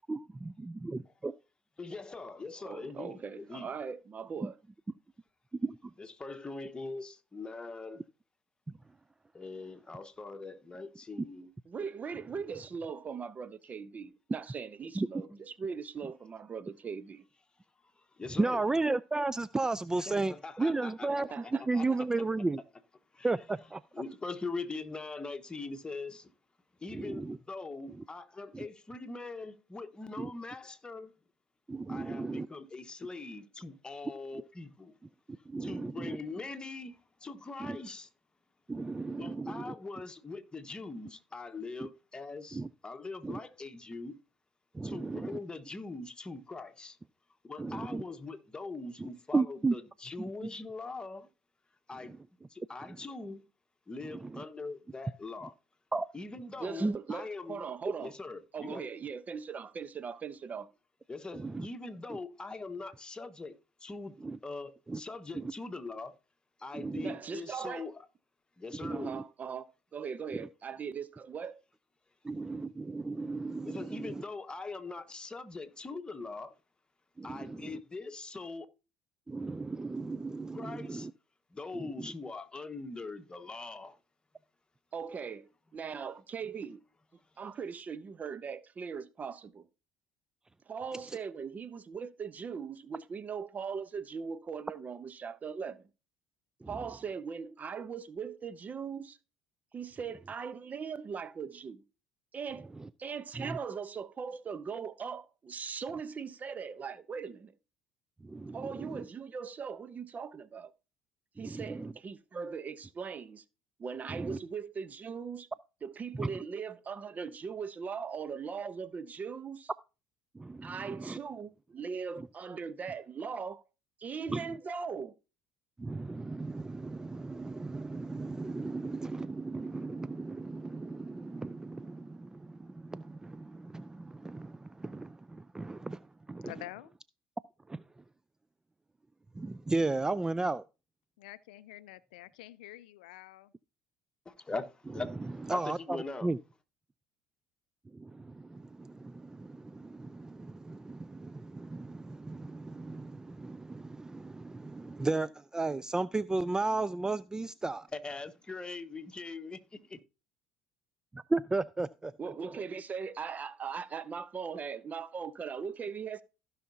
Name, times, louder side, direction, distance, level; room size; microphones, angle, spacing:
voice 1, 0.1-1.3 4.4-4.5 5.5-5.9 15.0-15.1 18.4-22.6 23.2-23.8 26.9-27.4 28.5-28.7 30.2-30.3 31.7-32.5 35.5-36.2 37.6-37.8 38.7-39.7 41.8-41.9 42.5-42.7 43.2-43.4 44.7-45.4 47.6-48.0 49.0-49.7 52.1-52.2 52.8-53.0 54.0-54.4 55.9-56.1 56.8-57.0 57.9-58.0 61.3-61.7 62.1-62.2 64.2-64.4 64.9-65.0 65.3-65.5 66.7-67.2 68.8-69.2 70.4-70.5 72.2-74.2 77.2-77.8 79.3-81.1 81.7-82.1 96.6-96.7 102.8-102.9 103.4-103.6 108.2-109.0 111.4-111.9 114.1-114.4 116.1-116.4 120.3-121.2 124.3-124.4 125.8-136.5 137.7-137.8 139.4-140.6 145.5-146.4 147.9-157.9 161.1-162.1, right 3 dB, 15° right, 0.3 m, -35 dB
voice 2, 1.8-3.7 6.0-8.0 9.3-11.5 15.3-15.4 18.2-18.6 20.0-21.1 21.7-21.8 23.1-23.3 23.9-26.3 26.8-31.1 31.9-34.9 35.6-38.1 39.2-44.1 44.8-47.0 47.4-51.3 51.9-52.1 52.5-53.4 53.9-55.5 56.1-57.7 58.0-58.9 61.1-63.5 63.8-66.1 66.6-68.0 68.6-69.1 73.6-76.5 77.2-78.7 80.5-81.1 81.5-84.0 144.2-145.1 145.4-146.3 157.9-160.0, left 3 dB, 20° left, 1.3 m, -42 dB
voice 3, 2.6-4.5 11.7-17.2 21.1-21.6 21.9-22.0 56.6-58.1 58.5-60.7 67.0-67.9 68.9-71.6 84.9-86.8 87.4-89.7 90.7-95.9 96.7-99.2 99.7-101.8 102.3-102.7 103.0-107.5 108.5-110.7 111.4-113.4 113.8-115.5 115.8-119.7 120.6-123.6 124.0-125.1 162.2-166.2, right 6 dB, 35° right, 0.7 m, -40 dB
voice 4, 136.5-136.9 141.2-143.5, left 16 dB, 80° left, 0.4 m, -47 dB
15.5 x 5.7 x 2.7 m
hypercardioid pair, 65°, 5 cm